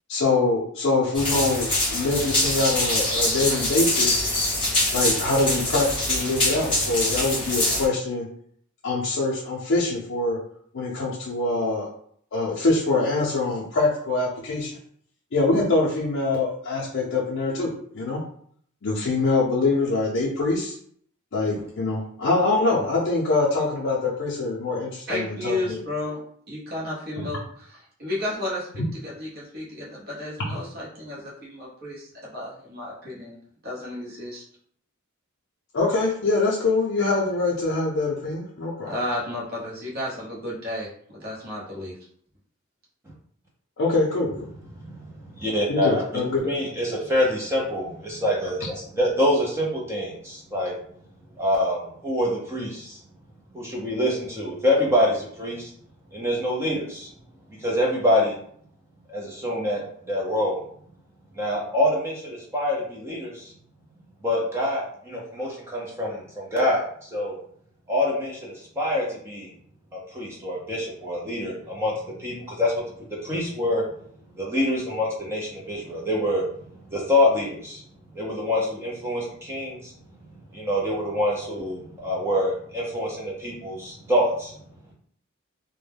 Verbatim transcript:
So, so if we're gonna live this thing out on a, a daily basis, like how do we practically live it out? So that would be a question I'm search I'm fishing for when it comes to uh, uh fish for an answer on practical application. Yeah, we can throw the female aspect up in there too. You know, do female believers are they priests? Like you know, I, I don't know. I think uh, talking about that priesthood is more interesting Fake than news, talking. bro. You can't have female. If you guys want to speak together, you can speak together. But there's no such thing as a female priest ever, in my opinion. Doesn't exist. Okay, yeah, that's cool. You have the right to have that opinion. No problem. Uh, my brothers, you guys have a good day. But that's my belief. Okay, cool. cool. Yeah, You I, good. I Have a mean, good to day. me, it's a fairly simple. It's like a that, those are simple things. Like, um, who are the priests? Who should we listen to? If everybody's a priest, then there's no leaders because everybody has assumed that that role. Now, all the men should aspire to be leaders, but God, you know, promotion comes from from God. So all the men should aspire to be a priest or a bishop or a leader amongst the people, because that's what the, the priests were, the leaders amongst the nation of Israel. They were the thought leaders. They were the ones who influenced the kings. You know, they were the ones who uh, were influencing the people's thoughts.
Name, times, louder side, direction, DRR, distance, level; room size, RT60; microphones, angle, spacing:
voice 1, 0.1-4.2 4.9-8.3 8.8-10.4 10.7-11.9 12.3-14.7 15.3-18.2 18.8-20.7 21.3-25.7 27.2-27.3 35.7-38.9 43.8-44.3 45.7-46.5, left 3 dB, 55° left, -7 dB, 0.5 m, -24 dB
sound 1, 1.1-7.9, left 1 dB, 25° left, 0.8 m, -24 dB
voice 2, 25.1-26.2 26.5-33.4 33.6-34.4 38.9-42.0, left 1 dB, 45° right, -5 dB, 0.8 m, -32 dB
voice 3, 44.7-46.0 46.4-50.7 51.4-53.0 53.5-55.7 56.1-57.1 57.5-58.3 59.1-60.6 61.4-63.5 64.2-67.4 67.9-69.5 69.9-72.7 73.2-73.8 74.4-76.5 76.9-77.8 78.1-79.9 80.5-84.6, left 1 dB, 10° right, -4 dB, 0.5 m, -26 dB
2.1 x 2.1 x 3.3 m, 0.62 s
head